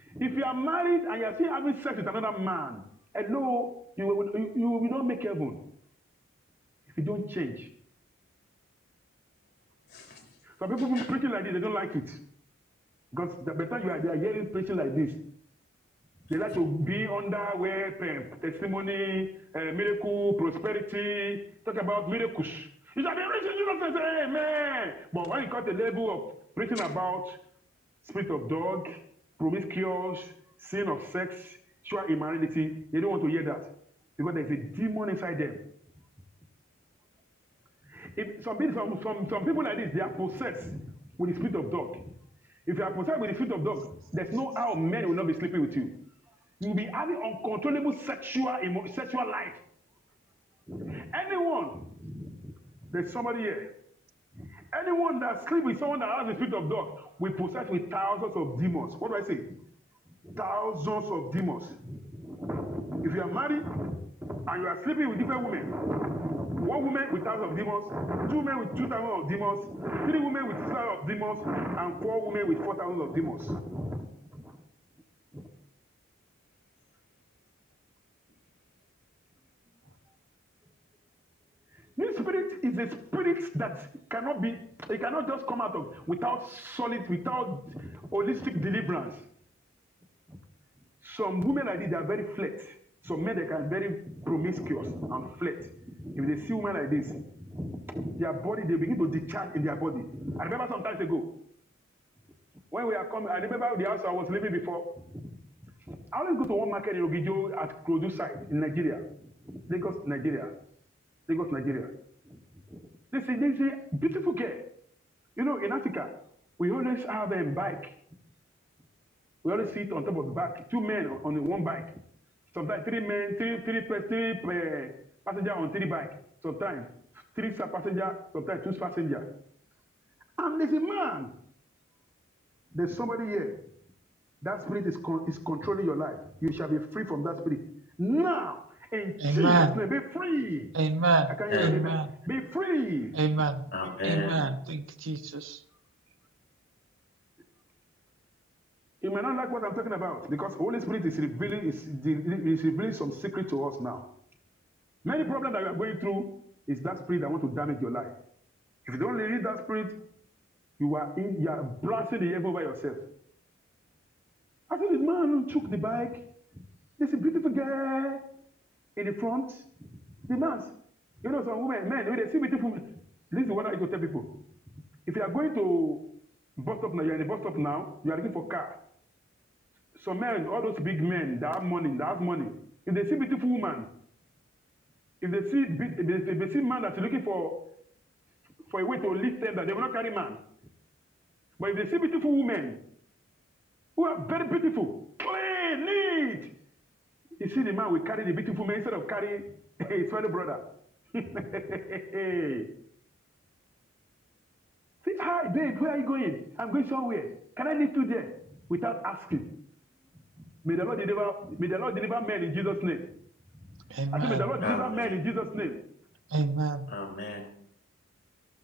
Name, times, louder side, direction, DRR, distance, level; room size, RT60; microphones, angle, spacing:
voice 1, 0.1-2.8 3.1-3.7 4.0-5.5 7.0-7.7 10.6-12.2 13.1-15.1 16.3-19.3 19.5-21.4 21.7-22.7 23.0-26.2 26.6-27.2 28.1-29.0 29.4-30.3 30.6-31.6 31.8-33.6 34.2-35.6 37.9-40.9 41.2-42.1 42.7-43.8 44.1-45.9 46.6-49.5 50.7-52.5 52.8-53.7 54.4-59.4 60.2-74.1 74.3-74.4 75.3-75.4 82.0-89.1 91.0-92.7 93.0-101.2 102.7-104.8 105.1-105.3 105.9-109.0 109.4-110.5 111.3-111.9 112.7-112.8 113.1-114.6 115.4-116.1 116.6-117.8 119.4-121.8 122.5-124.9 125.3-126.1 126.4-126.8 127.4-129.2 130.4-131.3 132.7-133.5 134.4-137.6 138.0-138.6 138.9-140.7 141.4-141.9 142.3-143.1 149.0-154.0 155.0-156.3 156.7-158.1 158.9-159.9 160.8-162.9 164.7-166.1 167.0-168.2 169.0-169.4 169.8-169.9 170.2-170.6 171.2-172.8 173.3-174.2 175.1-176.0 176.6-178.7 180.0-182.5 182.9-183.8 185.2-187.5 188.7-190.4 191.6-192.7 194.0-194.9 195.2-196.4 197.4-199.4 199.8-200.6 201.1-202.7 205.0-207.3 207.6-208.3 208.7-209.4 210.6-213.0 214.1-215.7, right 1 dB, 10° right, 3 dB, 1.3 m, -30 dB
voice 2, 9.9-10.4 10.8-11.1 26.8-26.9 141.5-141.7 143.7-144.4 214.6-215.1 216.9-217.4, left 2 dB, 50° left, 2 dB, 3.9 m, -34 dB
voice 3, 139.2-139.8 140.7-142.1 143.1-143.6 144.0-145.6 213.9-214.5 216.3-216.9, right 3 dB, 80° right, 10 dB, 0.9 m, -27 dB
26.5 x 12.5 x 2.7 m, 0.63 s
head